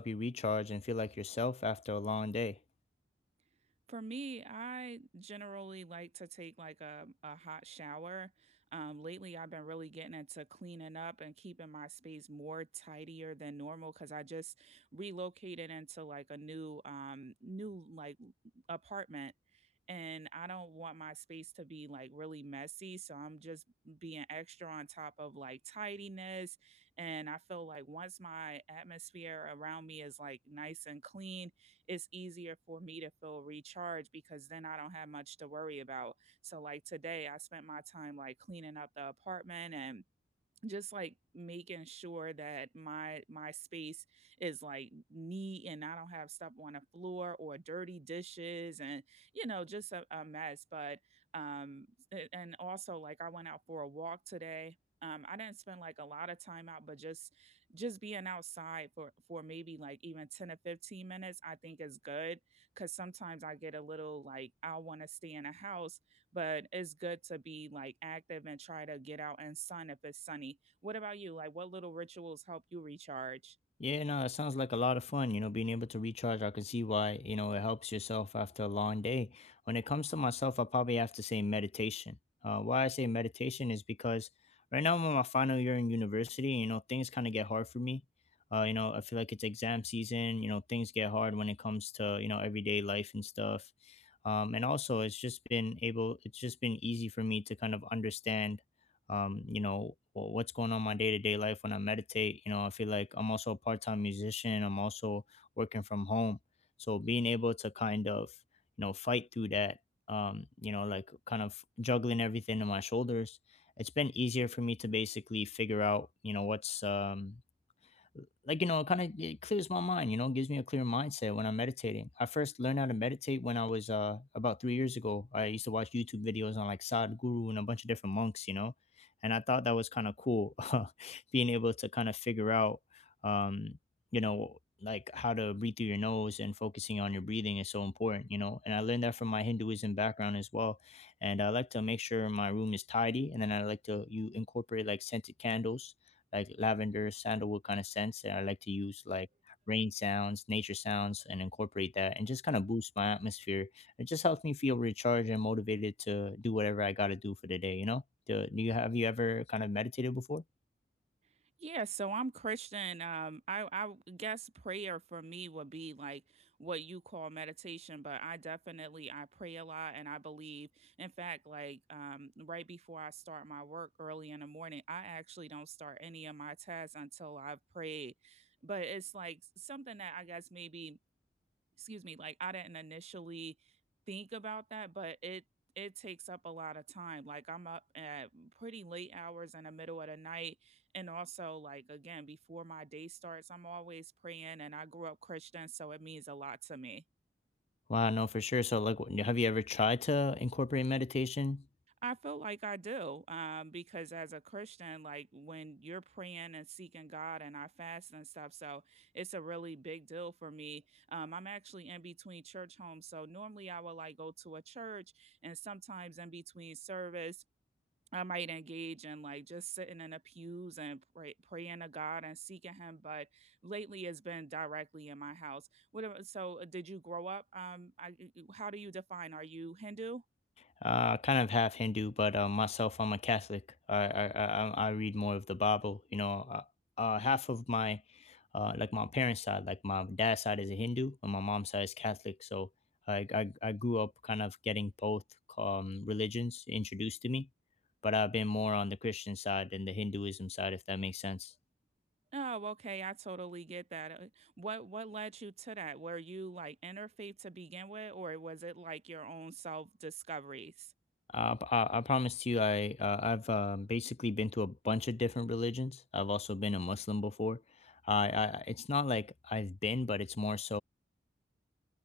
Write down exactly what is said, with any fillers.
you recharge and feel like yourself after a long day? For me, I generally like to take like a, a hot shower. Um, lately, I've been really getting into cleaning up and keeping my space more tidier than normal because I just relocated into like a new, um, new like apartment. And I don't want my space to be like really messy. So I'm just being extra on top of like tidiness. And I feel like once my atmosphere around me is like nice and clean, it's easier for me to feel recharged because then I don't have much to worry about. So like today I spent my time like cleaning up the apartment and just like making sure that my my space is like neat and I don't have stuff on the floor or dirty dishes and you know just a, a mess. But um a- and also like I went out for a walk today. um I didn't spend like a lot of time out, but just just being outside for for maybe like even ten or fifteen minutes I think is good, because sometimes I get a little like I want to stay in a house, but it's good to be like active and try to get out in sun if it's sunny. What about you? Like, what little rituals help you recharge? Yeah, no, it sounds like a lot of fun, you know, being able to recharge. I can see why, you know, it helps yourself after a long day. When it comes to myself, I probably have to say meditation. Uh, why I say meditation is because right now I'm in my final year in university, you know, things kind of get hard for me. Uh, you know, I feel like it's exam season, you know, things get hard when it comes to, you know, everyday life and stuff. Um, and also it's just been able, it's just been easy for me to kind of understand um, you know, wh- what's going on in my day to day life when I meditate. You know, I feel like I'm also a part time musician. I'm also working from home. So being able to kind of, you know, fight through that, um, you know, like kind of juggling everything on my shoulders, it's been easier for me to basically figure out, you know, what's, um, like, you know, it kind of it clears my mind, you know, gives me a clear mindset when I'm meditating. I first learned how to meditate when I was uh about three years ago. I used to watch YouTube videos on like Sadhguru and a bunch of different monks, you know, and I thought that was kind of cool, being able to kind of figure out, um, you know, like how to breathe through your nose and focusing on your breathing is so important, you know. And I learned that from my Hinduism background as well. And I like to make sure my room is tidy, and then I like to you incorporate like scented candles like lavender, sandalwood kind of scents. And I like to use like rain sounds, nature sounds, and incorporate that and just kind of boost my atmosphere. It just helps me feel recharged and motivated to do whatever I got to do for the day. You know, do, do you have you ever kind of meditated before? Yeah, so I'm Christian. Um, I I guess prayer for me would be like what you call meditation, but I definitely I pray a lot and I believe. In fact, like um, right before I start my work early in the morning, I actually don't start any of my tasks until I've prayed. But it's like something that I guess maybe excuse me, like I didn't initially think about that, but it it takes up a lot of time. Like I'm up at pretty late hours in the middle of the night. And also like again, before my day starts, I'm always praying, and I grew up Christian, so it means a lot to me. Wow, no, for sure. So, like, wh- have you ever tried to incorporate meditation? I feel like I do, um, because as a Christian, like when you're praying and seeking God, and I fast and stuff, so it's a really big deal for me. Um, I'm actually in between church homes, so normally I would like go to a church, and sometimes in between service, I might engage in like just sitting in the pews and pray, praying to God and seeking Him. But lately, it's been directly in my house. What? ab- So, uh, did you grow up? Um, I, how do you define? Are you Hindu? Uh, kind of half Hindu, but uh, myself, I'm a Catholic. I, I I I read more of the Bible. You know, uh, uh, half of my uh, like my parents' side, like my dad's side is a Hindu, and my mom's side is Catholic. So I I, I grew up kind of getting both um, religions introduced to me, but I've been more on the Christian side than the Hinduism side, if that makes sense. Oh, okay. I totally get that. Uh, What what led you to that? Were you like interfaith to begin with, or was it like your own self discoveries? Uh, p- I, I promise you, I uh, I've um, basically been to a bunch of different religions. I've also been a Muslim before. I, I it's not like I've been, but it's more so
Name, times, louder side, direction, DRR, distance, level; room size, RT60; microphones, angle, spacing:
voice 1, 0.0-2.6 73.8-82.2 82.4-84.3 84.7-88.0 88.5-94.0 94.2-98.6 99.1-105.2 105.6-106.4 106.9-108.3 108.8-109.8 110.1-113.4 113.8-117.4 118.1-128.7 129.0-133.8 134.1-145.9 146.3-160.4 197.9-201.6 230.8-233.6 233.9-236.7 237.0-242.7 243.1-245.2 245.6-247.5 248.0-251.5 261.3-270.8, left 3 dB, 35° left, 0.5 m, -34 dB
voice 2, 3.9-18.3 18.7-19.3 19.9-40.0 40.6-54.8 55.0-70.6 70.8-73.6 161.6-181.0 181.8-183.5 184.1-185.4 185.8-197.0 202.0-217.4 218.1-230.2 252.3-260.9, right 4 dB, 35° right, 0.5 m, -44 dB
open air
head